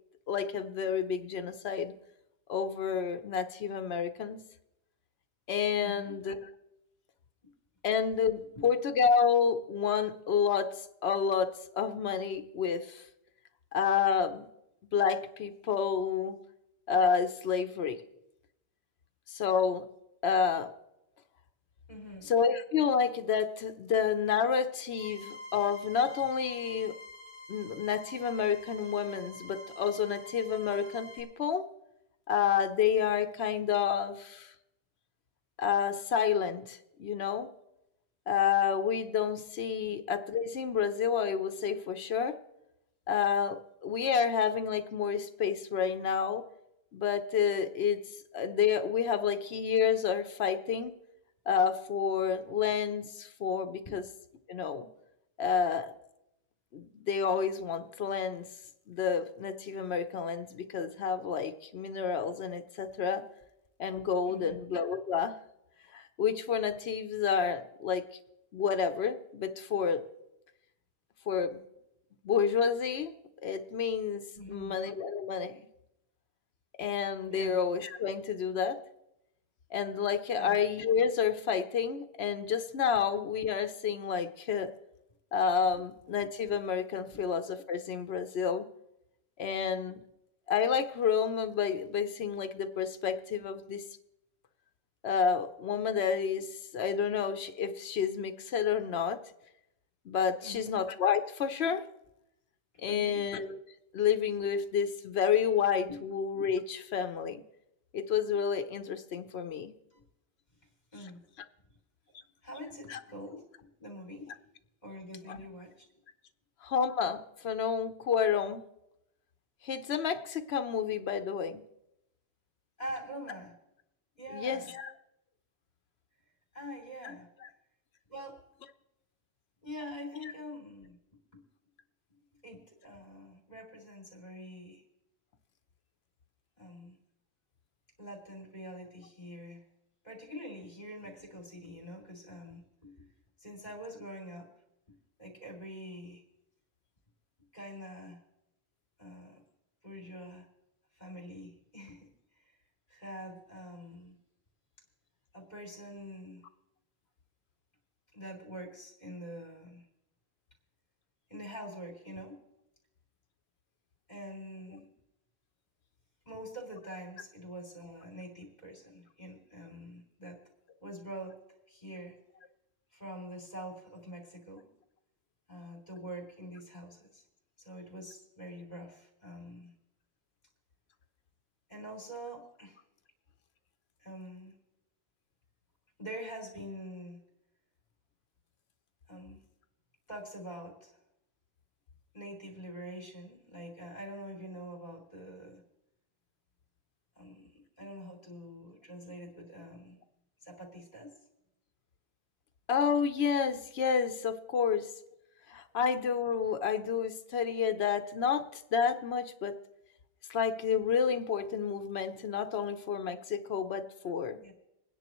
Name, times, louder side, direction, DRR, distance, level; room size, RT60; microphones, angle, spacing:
voice 1, 0.3-1.9 2.5-4.4 5.5-6.4 7.8-13.0 13.7-14.5 14.9-16.4 16.9-18.0 19.3-19.8 20.2-20.7 22.3-27.0 27.5-31.7 32.3-34.5 35.6-37.5 38.3-42.4 43.1-46.4 46.9-48.0 48.3-50.9 51.5-54.0 54.5-54.9 55.4-55.9 56.7-58.5 58.9-63.2 63.8-65.4 65.9-68.0 68.5-70.0 71.3-71.6 72.2-73.1 73.4-74.2 74.5-75.6 76.8-78.8 79.7-84.7 85.3-88.7 89.4-90.0 90.5-93.8 95.0-99.2 100.1-101.8 102.8-103.6 103.9-107.4 107.9-109.7 112.9-113.0 115.3-115.4 116.6-118.6 119.6-121.6 124.3-124.9 127.0-127.1 202.7-204.9 205.5-209.5 210.3-214.4, left 7 dB, 75° left, 7 dB, 1.0 m, -29 dB
voice 2, 5.8-6.1 21.9-22.3 64.3-64.6 74.3-74.7 77.3-77.5 80.3-80.5 100.4-100.8 102.8-103.2 105.9-106.0 109.9-110.0 110.9-111.2 112.4-113.4 113.8-114.3 114.8-116.0 122.8-123.5 124.2-124.7 126.5-127.3 128.1-128.3 129.6-131.0 131.3-131.4 132.4-134.8 136.6-137.0 138.0-139.6 140.0-142.9 143.4-144.5 145.2-146.2 147.5-148.2 149.0-149.4 149.8-150.5 150.9-152.1 152.4-152.5 152.9-154.1 155.3-156.4 158.1-159.8 161.3-162.4 164.1-164.9 166.2-170.4 170.8-171.3 171.7-172.1 172.9-174.6 175.5-177.2 177.6-179.7 181.7-182.8 184.0-184.5 186.0-187.2 189.1-189.4 190.1-191.0 192.1-195.6 197.1-200.0 200.4-201.1 214.4-214.5, equal, 40° left, 0 dB, 3.2 m, -45 dB
sound 1, 24.9-31.2, left 1 dB, 40° right, 2.8 m, -48 dB
28.0 x 10.0 x 3.0 m, 0.87 s
omnidirectional pair, 1.1 m